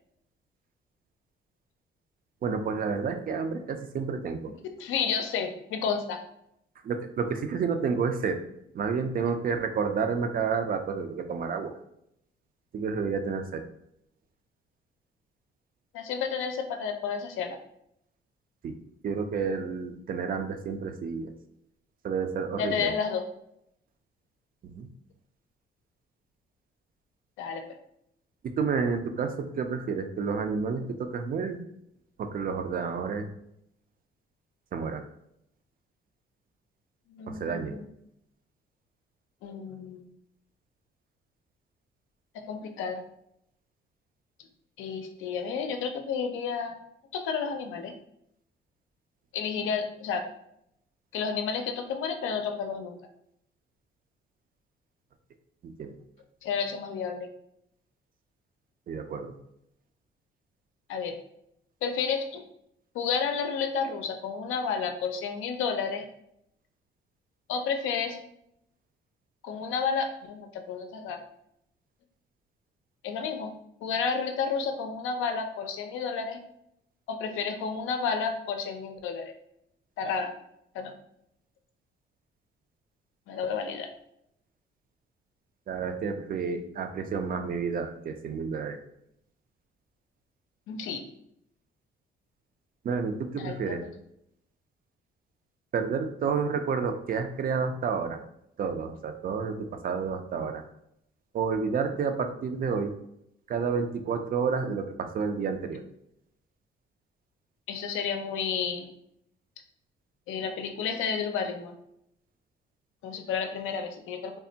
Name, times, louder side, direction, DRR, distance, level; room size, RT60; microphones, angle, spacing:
voice 1, 2.4-4.5 6.8-8.4 8.7-11.7 12.7-13.6 18.6-18.7 19.0-21.3 22.0-22.9 24.7-24.9 28.4-31.6 32.2-33.3 34.7-35.0 37.3-37.8 55.6-55.9 58.9-59.3 85.7-88.8 92.8-93.8 95.7-98.2 98.6-100.6 101.3-102.9 103.5-105.8, right 5 dB, 45° right, 7 dB, 0.4 m, -30 dB
voice 2, 4.8-6.2 15.9-17.6 22.6-23.2 27.4-27.6 37.1-37.9 39.4-40.0 42.5-43.0 44.8-46.8 47.1-47.9 49.3-50.2 51.1-53.0 56.4-57.3 60.9-61.2 61.8-62.4 62.9-66.1 67.5-68.2 69.4-71.2 73.0-73.5 73.8-76.4 77.1-79.3 80.0-80.3 80.7-80.9 83.3-83.9 90.7-91.0 93.4-93.5 93.8-93.9 107.7-108.9 110.3-111.7 113.0-114.3, left 6 dB, 85° left, 6 dB, 0.4 m, -31 dB
3.3 x 2.1 x 2.7 m, 0.76 s
cardioid pair, 90°, 20 cm